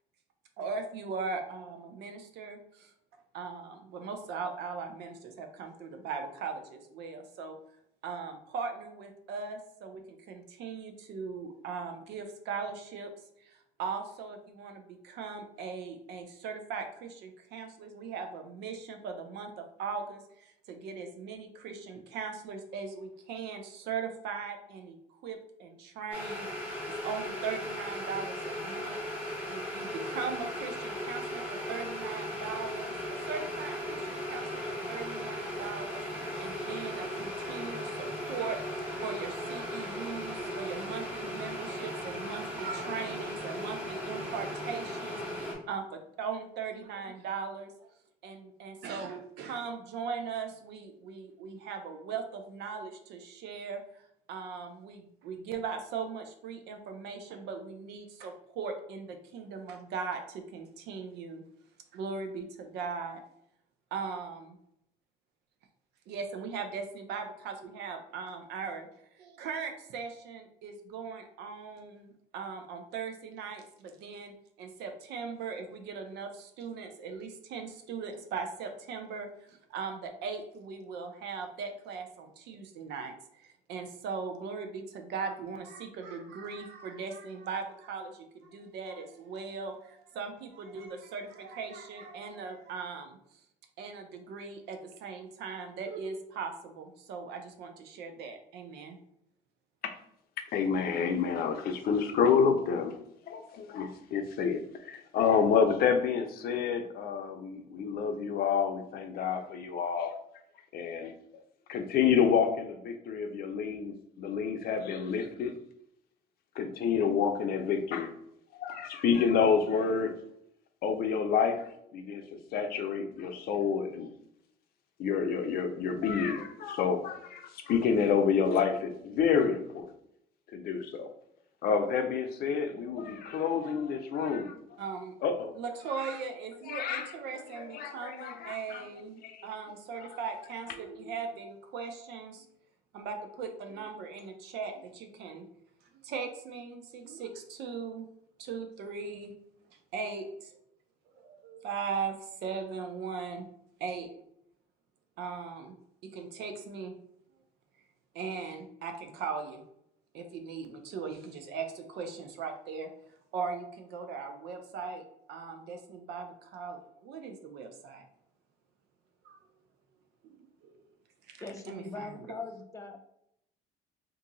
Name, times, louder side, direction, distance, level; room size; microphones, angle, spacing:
voice 1, 0.6-2.9 3.3-7.6 8.0-13.1 13.8-20.2 20.7-25.0 25.2-33.0 33.3-34.6 34.9-47.9 48.2-53.8 54.3-61.4 61.9-63.2 63.9-64.5 66.1-68.9 69.2-83.1 83.4-93.2 93.8-99.0 134.8-135.1 135.6-142.5 142.9-145.4 146.0-148.1 148.4-149.3 149.9-150.5 151.2-153.5 153.8-154.1 155.2-155.7 156.0-156.9 158.1-159.6 160.1-162.9 163.3-168.0 169.2-169.4 170.2-170.7 171.3-172.4, right 5 dB, 80° right, 0.6 m, -39 dB
sound 1, 26.1-45.5, equal, 10° right, 1.4 m, -37 dB
voice 2, 100.5-104.6 104.8-110.2 110.7-111.1 111.7-115.5 116.6-118.1 118.5-120.1 120.8-121.6 121.9-122.2 122.5-124.1 125.0-129.9 130.5-131.1 131.6-134.5 135.2-135.5 136.7-138.9 139.2-139.5 140.0-140.1, left 6 dB, 65° left, 0.5 m, -29 dB
voice 3, 171.4-173.0, left 3 dB, 20° left, 0.5 m, -41 dB
2.7 x 2.6 x 3.8 m
cardioid pair, 110°, 17 cm